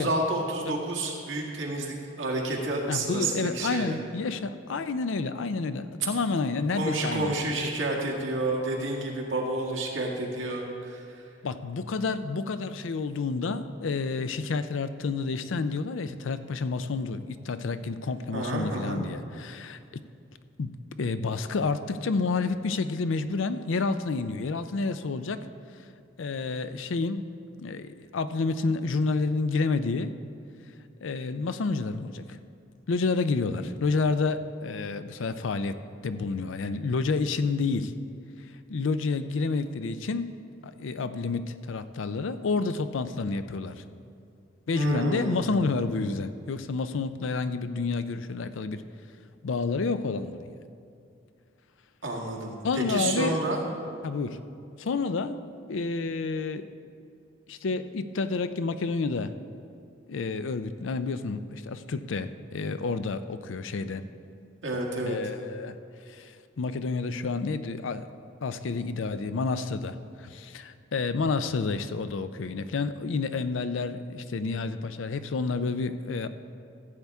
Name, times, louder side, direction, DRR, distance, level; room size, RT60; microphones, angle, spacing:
voice 1, 0.0-4.0 6.7-11.0 18.3-19.0 44.7-45.6 52.0-53.6 64.6-65.2, right 2 dB, 80° right, -2 dB, 1.7 m, -30 dB
voice 2, 2.9-7.5 11.4-20.0 20.6-25.5 26.2-27.3 27.6-30.1 31.0-32.4 32.9-37.9 38.7-43.8 44.7-48.8 49.4-50.5 52.6-53.4 54.0-54.4 54.8-55.4 55.7-56.7 57.5-59.3 60.1-64.0 65.0-65.8 66.1-68.1 68.4-76.3, left 4 dB, 85° left, 11 dB, 0.5 m, -29 dB
14.5 x 8.1 x 3.5 m, 2.5 s
head